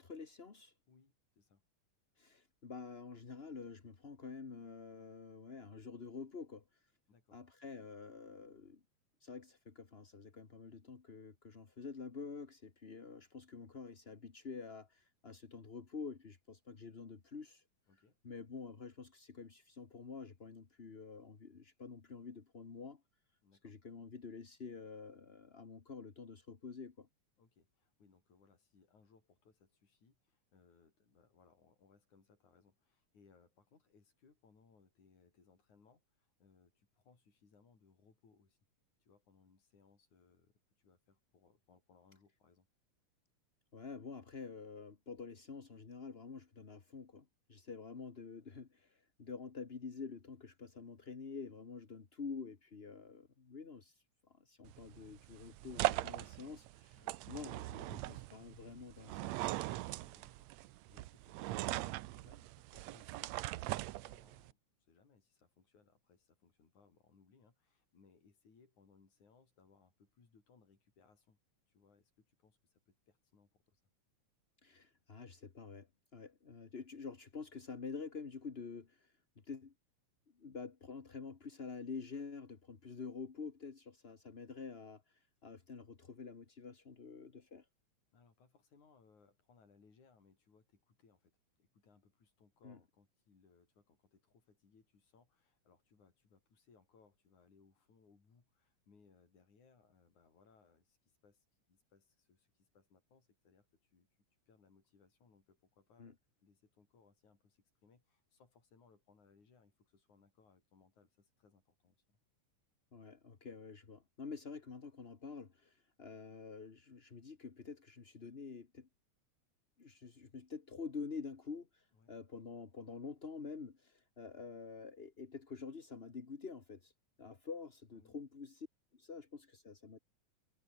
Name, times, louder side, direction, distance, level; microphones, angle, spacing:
voice 1, 0.0-0.7 2.2-6.9 7.3-8.8 9.2-17.6 18.2-23.0 23.6-27.1 43.7-57.0 57.3-59.4 74.6-79.1 79.4-79.7 80.4-87.7 92.6-92.8 106.0-106.1 112.9-118.9 119.8-126.9 127.2-128.7 128.9-130.0, left 5 dB, 35° left, 1.0 m, -48 dB
voice 2, 0.9-1.6 7.1-7.4 17.9-18.2 23.4-23.7 27.4-38.6 39.0-42.7 57.0-57.2 59.9-64.6 64.9-71.4 71.7-73.8 88.1-104.1 104.5-112.2 121.9-122.1 127.9-128.2, left 5 dB, 75° left, 6.5 m, -69 dB
sound 1, 54.6-64.5, right 17 dB, 75° right, 1.8 m, -40 dB
omnidirectional pair, 3.4 m